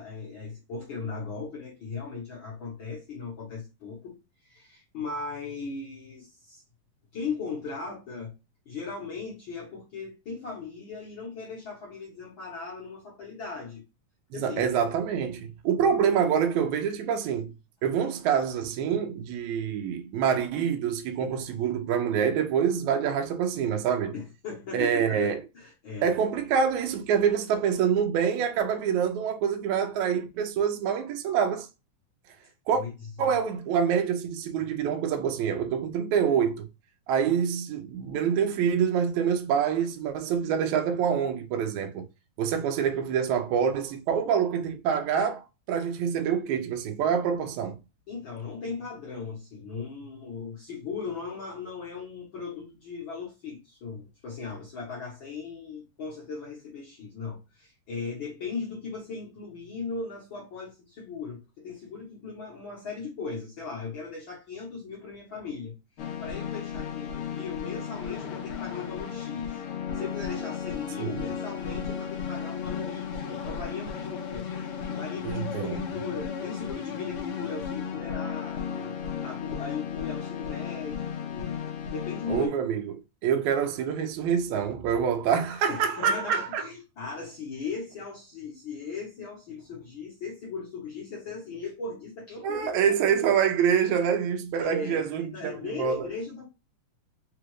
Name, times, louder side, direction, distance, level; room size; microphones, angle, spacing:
voice 1, 0.0-6.6 7.1-8.3 8.6-13.8 14.3-14.6 24.1-26.2 32.7-32.9 33.2-33.3 48.1-65.7 66.2-69.6 69.9-81.6 81.9-82.5 85.7-92.9 94.6-96.4, left 4 dB, 55° left, 1.4 m, -38 dB
voice 2, 14.3-17.5 17.8-24.1 24.7-25.4 26.0-31.7 32.7-32.8 33.2-36.7 37.1-42.0 42.4-47.8 71.0-71.2 75.2-75.8 82.3-82.8 83.2-86.6 92.4-96.1, right 7 dB, 80° right, 1.8 m, -26 dB
Dystopian Oberheim chords, 66.0-82.5, left 7 dB, 80° left, 1.2 m, -35 dB
4.9 x 2.4 x 3.0 m
omnidirectional pair, 3.7 m